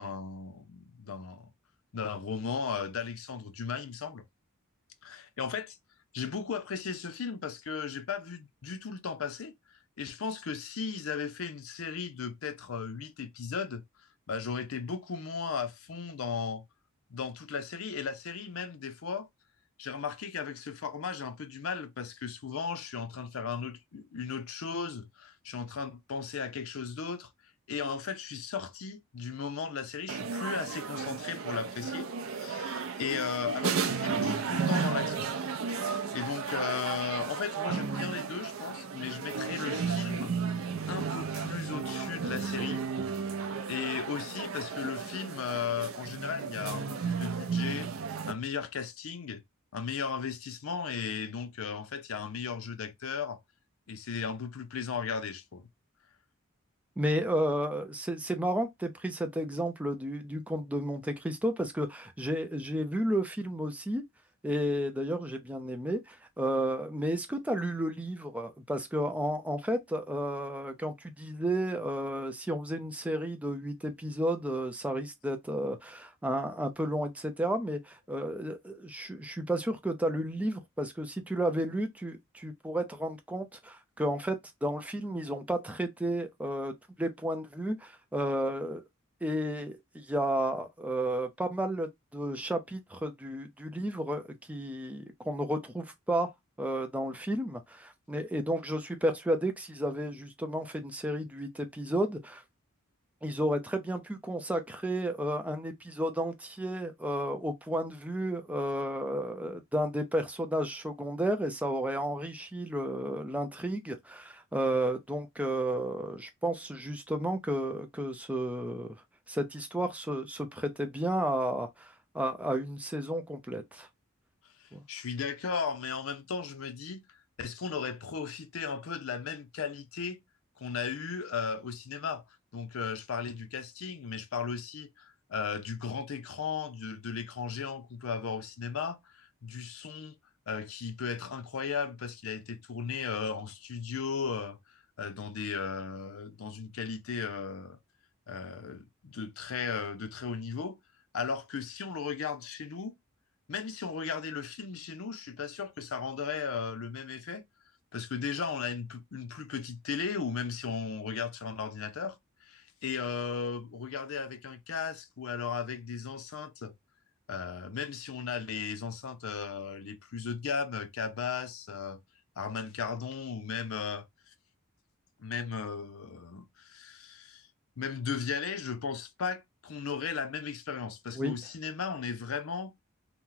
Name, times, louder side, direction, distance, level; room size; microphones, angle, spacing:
voice 1, 0.0-1.5 1.9-4.2 5.0-5.8 6.1-9.6 10.0-13.8 14.3-16.6 17.1-19.3 19.8-27.3 27.7-35.3 35.7-40.3 40.9-42.8 43.7-47.9 48.3-49.4 49.7-53.4 53.9-55.7 124.9-127.0 127.4-130.2 130.6-132.2 132.5-140.2 140.5-144.6 145.0-147.8 148.3-150.8 151.1-152.9 153.5-157.4 157.9-162.2 162.5-166.7 167.3-172.0 172.4-174.1 175.2-177.4 177.8-182.7, left 6 dB, 80° left, 0.5 m, -36 dB
sound 1, 30.1-48.3, right 5 dB, 70° right, 0.5 m, -34 dB
voice 2, 57.0-64.0 64.4-86.7 87.0-88.8 89.2-94.2 94.5-96.3 96.6-102.4 103.2-119.0 119.3-123.9 124.7-124.8 181.2-181.3, right 1 dB, 5° right, 0.5 m, -32 dB
2.9 x 2.0 x 3.7 m
head